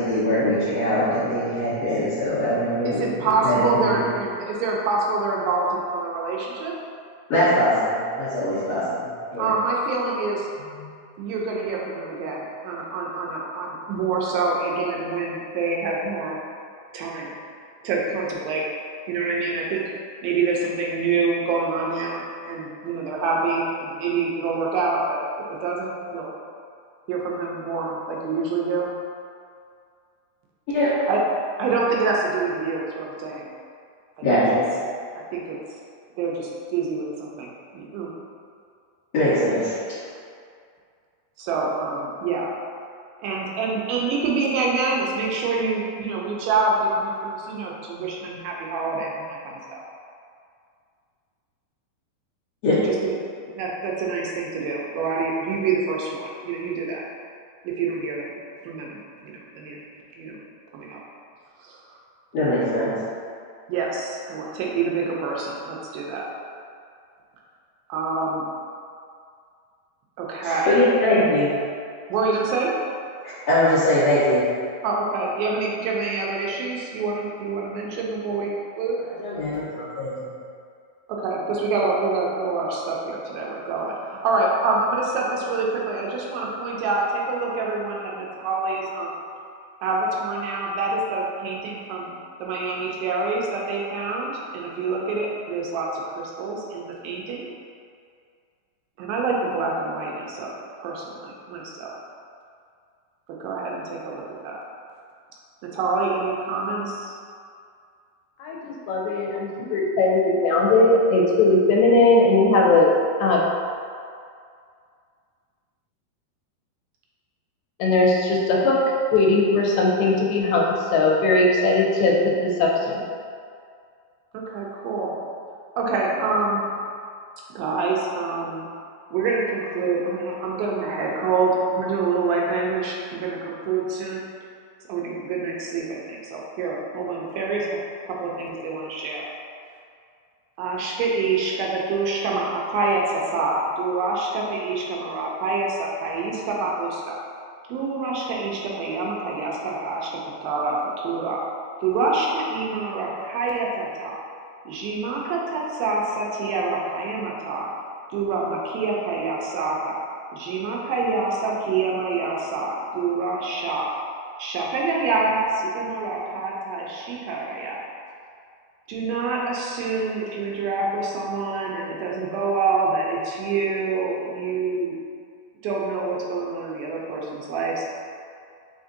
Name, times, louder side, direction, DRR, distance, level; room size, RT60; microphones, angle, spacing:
voice 1, 0.0-3.1 3.4-4.1 7.3-9.0 9.3-9.5 30.7-30.9 34.2-34.6 39.1-39.7 52.6-52.7 62.3-62.9 70.4-71.5 73.2-74.4 79.0-80.1, left 1 dB, 70° left, -15 dB, 1.5 m, -21 dB
voice 2, 2.8-6.7 9.4-10.5 11.2-16.4 16.9-17.3 17.8-18.6 19.1-19.8 20.2-25.2 25.6-26.3 27.1-28.9 31.1-31.2 31.6-33.5 34.3-34.4 35.2-35.6 36.2-38.1 41.4-42.5 43.2-49.1 49.5-49.8 52.8-57.0 57.6-58.3 58.6-59.8 60.1-60.4 60.7-61.0 61.6-61.9 63.7-66.3 67.9-68.4 70.2-70.8 72.1-72.7 74.8-79.0 81.1-89.1 89.8-92.1 92.4-96.0 96.4-97.5 99.0-100.5 100.8-102.0 103.4-104.6 105.6-107.1 124.3-125.1 125.8-126.6 127.5-128.6 129.1-134.2 134.9-137.8 138.1-139.2 140.6-147.2 147.7-151.4 151.8-154.1 154.7-157.7 158.1-160.0 160.3-164.0 164.4-167.8 168.9-175.0 175.6-177.8, right 4 dB, 85° right, -2 dB, 2.4 m, -26 dB
voice 3, 108.4-112.9 113.2-113.5 117.8-118.8 119.1-123.0, left 2 dB, 90° left, -2 dB, 2.4 m, -19 dB
5.6 x 2.6 x 2.5 m, 2.2 s
omnidirectional pair, 4.2 m